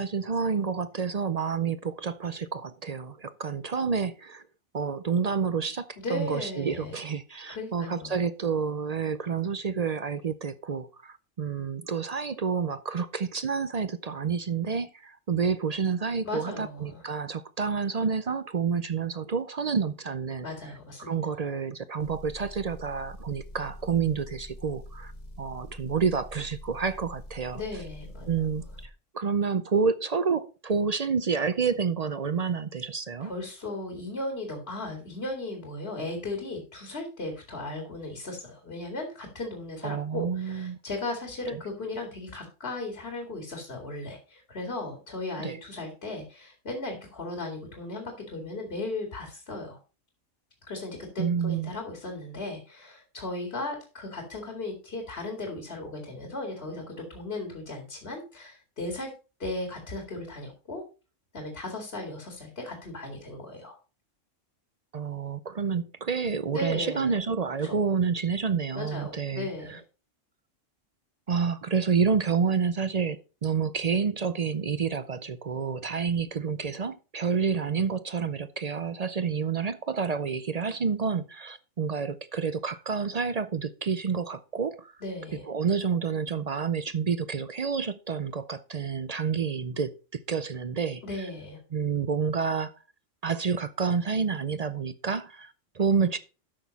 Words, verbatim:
하신 상황인 것 같아서 마음이 복잡하실 것 같아요. 약간 처음에 어 농담으로 시작했던 것이 네. 이렇게 어 그러니까요. 갑자기 또 예 그런 소식을 알게 되고 음 또 사이도 막 그렇게 친한 사이도 또 아니신데 또 매일 보시는 사이고 하다 맞아요. 보니까 적당한 선에서 도움을 주면서도 선을 넘지 않는 맞아요. 그런 맞습니다. 거를 이제 방법을 찾으려다 보니까 고민도 되시고 어 좀 머리도 아프시고 할 것 같아요. 네. 맞아요. 음 그러면 보 서로 보신 지 알게 된 거는 얼마나 되셨어요? 벌써 이 년이 넘 아 이 년이 뭐예요? 애들이 두 살 때부터 알고는 있었어요. 왜냐면 같은 동네에 살았고 어. 제가 사실은 네. 그분이랑 되게 가까이 살고 있었어요 원래. 그래서 저희 아이 네. 두 살 때 맨날 이렇게 걸어 다니고 동네 한 바퀴 돌면은 매일 봤어요. 그래서 인제 그때부터 음. 인사를 하고 있었는데 저희가 그 같은 커뮤니티에 다른 데로 이사를 오게 되면서 이제 더 이상 그쪽 동네는 돌지 않지만 네 살 때 같은 학교를 다녔고 그다음에 다섯 살, 여섯 살 때 같은 반이 된 거예요. 어 그러면 꽤 오랜 네. 시간을 서로 그쵸. 알고는 지내셨네요. 맞아요. 네. 네. 아 그래서 이런 경우에는 사실 너무 개인적인 일이라 가지고 다행히 그분께서 별일 아닌 것처럼 이렇게 "아 사실은 이혼을 할 거다."라고 얘기를 하신 건 뭔가 이렇게 그래도 가까운 사이라고 느끼신 것 같고 네. 그리고 어느 정도는 좀 마음의 준비도 계속 해 오셨던 것 같은 단계인 듯 느껴지는데 네. 음 뭔가 아주 가까운 사이는 아니다 보니까 도움을 주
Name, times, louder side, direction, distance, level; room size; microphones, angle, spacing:
voice 1, 0.0-4.4 4.7-20.5 21.0-25.1 25.4-27.6 28.3-33.3 39.8-40.8 41.5-41.6 45.4-45.6 51.2-51.7 64.9-69.8 71.3-84.9 85.5-91.3 91.7-92.7 93.2-96.2, right 6 dB, 50° right, 0.5 m, -29 dB
voice 2, 6.0-6.9 7.5-8.2 16.2-17.0 20.4-21.2 27.5-28.3 33.2-49.8 50.7-59.1 59.4-60.8 61.3-63.8 66.5-67.2 67.6-67.8 68.7-69.8 85.0-85.5 91.0-91.6, left 2 dB, 50° left, 2.5 m, -36 dB
Motor vehicle (road) / Engine, 22.0-28.9, left 1 dB, 30° left, 0.9 m, -44 dB
12.5 x 6.2 x 4.1 m
omnidirectional pair, 1.3 m